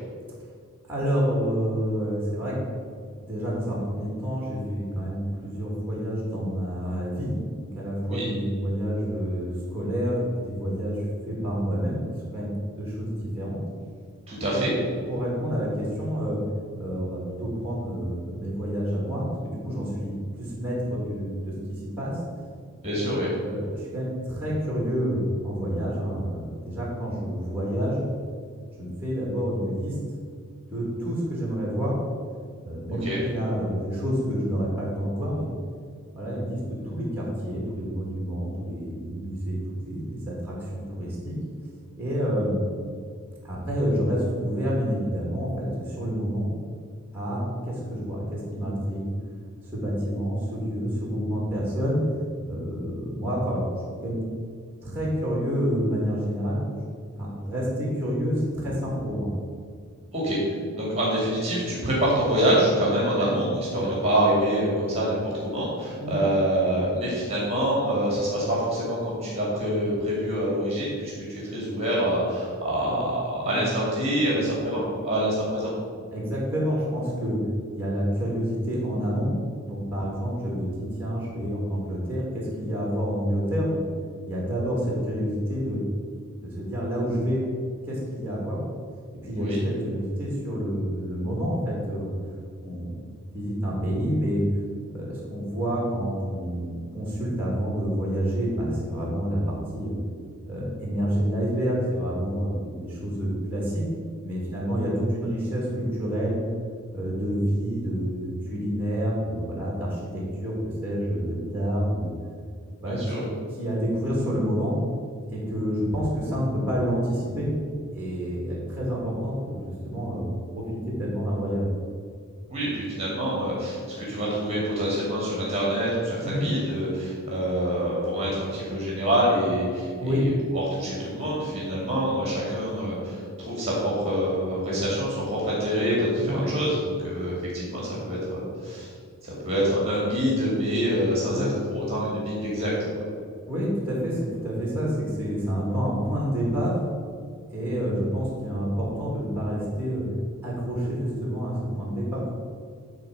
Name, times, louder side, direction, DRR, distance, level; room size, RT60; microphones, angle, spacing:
voice 1, 0.9-2.6 3.1-10.2 10.5-11.0 11.2-12.0 12.3-13.6 14.5-14.7 15.1-16.4 16.8-21.3 22.0-22.2 23.0-23.1 23.4-28.0 28.8-29.9 30.7-32.0 32.6-35.5 36.1-36.6 36.8-39.6 39.8-41.3 42.0-42.7 43.4-46.5 47.1-49.1 49.7-52.0 52.4-53.6 54.0-54.2 54.8-56.7 57.2-59.3 63.0-63.3 66.0-66.2 72.9-73.0 73.4-73.6 76.1-77.4 77.7-79.3 79.6-83.8 84.3-85.8 86.4-87.4 87.8-88.6 89.2-92.1 92.6-93.0 93.3-94.4 94.9-99.4 99.7-100.0 100.5-103.8 104.2-106.4 106.9-110.5 110.8-112.1 112.8-113.2 113.5-114.7 115.3-117.5 117.9-120.2 120.5-121.7 126.2-126.4 130.0-130.2 136.2-136.5 141.3-141.5 143.5-146.8 147.5-150.0 150.4-152.3, equal, 10° right, -4 dB, 2.6 m, -28 dB
voice 2, 14.3-14.7 22.8-23.3 33.0-33.2 60.1-60.4 60.8-75.7 89.3-89.6 112.8-113.2 122.5-138.9 139.2-142.9, equal, 30° right, -5 dB, 2.4 m, -26 dB
11.5 x 4.2 x 6.7 m, 2.1 s
head